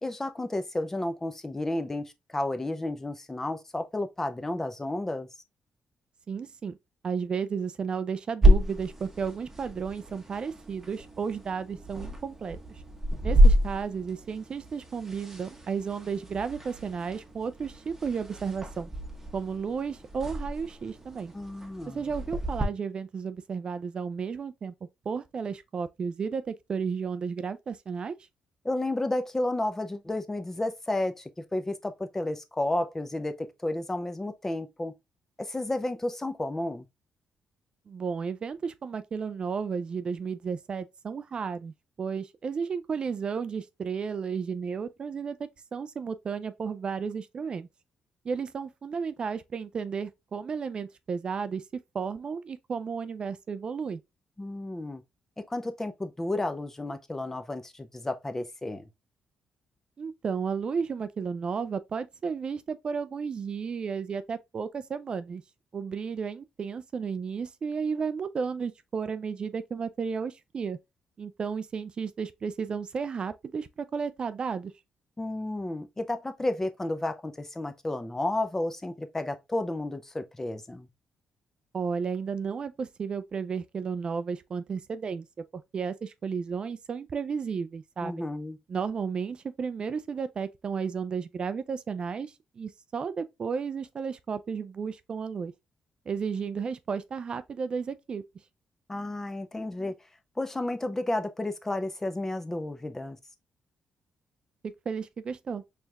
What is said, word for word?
E já aconteceu de não conseguirem identificar a origem de um sinal só pelo padrão das ondas? Sim, sim. Às vezes o sinal deixa dúvidas porque alguns padrões são parecidos ou os dados são incompletos. Nesses casos, os cientistas combinam as ondas gravitacionais com outros tipos de observação, como luz ou raio-x também. Ah, Você já ouviu falar de eventos observados ao mesmo tempo por telescópios e detectores de ondas gravitacionais? eu lembro da quilonova de dois mil e dezessete, que foi vista por telescópios e detectores ao mesmo tempo. Esses eventos são comuns? Bom, eventos como a Kilonova de dois mil e dezessete são raros, pois exigem colisão de estrelas, de nêutrons e detecção simultânea por vários instrumentos. E eles são fundamentais para entender como elementos pesados se formam e como o universo evolui. Hum. E quanto tempo dura a luz de uma quilonova antes de desaparecer? Então, a luz de uma quilonova pode ser vista por alguns dias e até poucas semanas. O brilho é intenso no início e aí vai mudando de cor à medida que o material esfria. Então, os cientistas precisam ser rápidos para coletar dados. Hum, e dá para prever quando vai acontecer uma quilonova ou sempre pega todo mundo de surpresa? Olha, ainda não é possível prever quilonovas com antecedência, porque essas colisões são imprevisíveis, sabe? Uhum. Normalmente, primeiro se detectam as ondas gravitacionais e só depois os telescópios buscam a luz, exigindo resposta rápida das equipes. Ah, entendi. Poxa, muito obrigada por esclarecer as minhas dúvidas. Fico feliz que gostou.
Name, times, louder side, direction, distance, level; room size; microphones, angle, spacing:
voice 1, 0.0-5.3 21.3-22.0 28.6-34.9 35.4-36.8 54.4-55.0 55.5-58.9 75.2-80.9 88.0-88.6 98.9-99.9 100.4-103.2, left 2 dB, 15° left, 0.5 m, -32 dB
voice 2, 6.3-6.8 7.0-12.6 13.2-18.9 19.3-21.3 21.9-24.7 25.1-28.2 37.9-47.7 48.2-54.0 60.0-65.4 65.7-70.8 71.2-74.7 81.7-85.3 85.5-88.2 88.7-95.5 96.1-98.2 104.6-105.6, right 6 dB, 45° right, 0.3 m, -33 dB
sound 1, 8.4-22.6, equal, 15° right, 1.1 m, -28 dB
4.4 x 3.3 x 2.3 m
cardioid pair, 100°, 2 cm